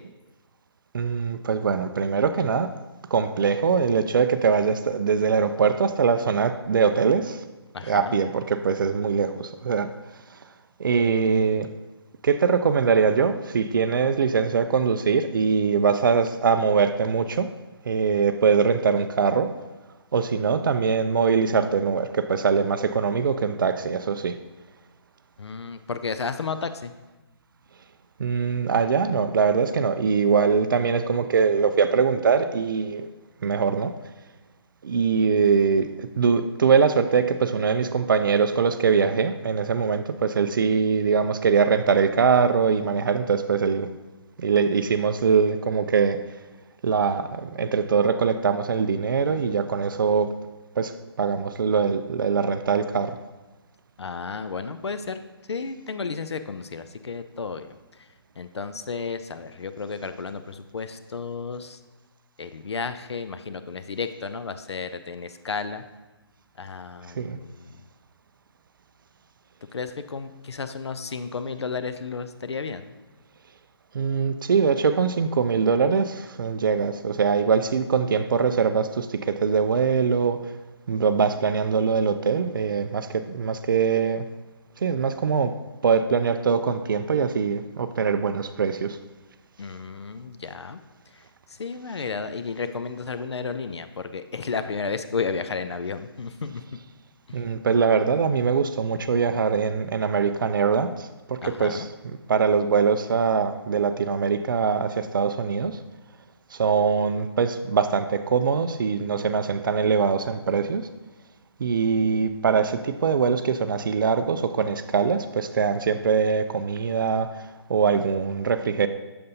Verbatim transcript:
Mm, pues bueno, primero que nada, complejo el hecho de que te vayas desde el aeropuerto hasta la zona de hoteles a Ajá. pie, porque pues es muy lejos. O sea, eh, ¿qué te recomendaría yo? Si tienes licencia de conducir y vas a, a moverte mucho, eh, puedes rentar un carro o si no, también movilizarte en Uber, que pues sale más económico que un taxi, eso sí. Mm, porque has tomado taxi. Mm, allá no, la verdad es que no. Y igual también es como que lo fui a preguntar y mejor no. Y eh, du- tuve la suerte de que pues uno de mis compañeros con los que viajé en ese momento, pues él sí, digamos, quería rentar el carro y manejar, entonces pues él, y le hicimos el- como que la, entre todos recolectamos el dinero y ya con eso pues pagamos lo de, lo de la renta del carro. Ah, bueno, puede ser. Sí, tengo licencia de conducir, así que todo bien. Entonces, a ver, yo creo que calculando presupuestos, el viaje, imagino que no es directo, ¿no? Va a ser de en escala. Sí. Am, ¿Tú crees que con quizás unos cinco mil dólares lo estaría bien? Mm, sí, de hecho con cinco mil dólares eh, llegas. O sea, igual si con tiempo reservas tus tiquetes de vuelo, va- vas planeando lo del hotel, eh, más que, más que, sí, es más como poder planear todo con tiempo y así obtener buenos precios. Mm, ya. Sí, me agrada. ¿Y recomiendas alguna aerolínea? Porque es la primera vez que voy a viajar en avión. Mm, Pues la verdad a mí me gustó mucho viajar en, en American Airlines porque Ajá. pues para los vuelos a- de Latinoamérica hacia Estados Unidos son pues bastante cómodos y no se me hacen tan elevados en precios. Y para ese tipo de vuelos que son así largos o con escalas, pues te dan siempre comida o algún refrigerio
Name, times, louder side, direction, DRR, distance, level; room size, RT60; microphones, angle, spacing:
voice 1, 0.9-2.7 3.1-7.4 7.8-9.9 10.8-11.7 12.2-17.5 17.9-19.5 20.1-24.4 28.2-33.1 33.4-33.9 34.8-43.9 44.4-46.2 46.8-50.3 50.8-53.2 67.2-67.4 73.9-80.4 80.9-84.2 84.8-85.5 85.8-89.0 97.3-105.8 106.5-110.9 111.6-117.3 117.7-118.9, right 5 dB, 50° right, 11 dB, 0.4 m, -22 dB
voice 2, 7.7-8.2 25.4-26.9 54.0-55.2 55.5-57.7 58.4-61.8 62.4-65.8 66.6-67.7 69.7-72.9 89.6-90.8 91.5-96.6 101.4-101.9, left 5 dB, 90° left, 11 dB, 0.5 m, -32 dB
6.7 x 5.5 x 2.7 m, 1.2 s
hypercardioid pair, 155°, 14 cm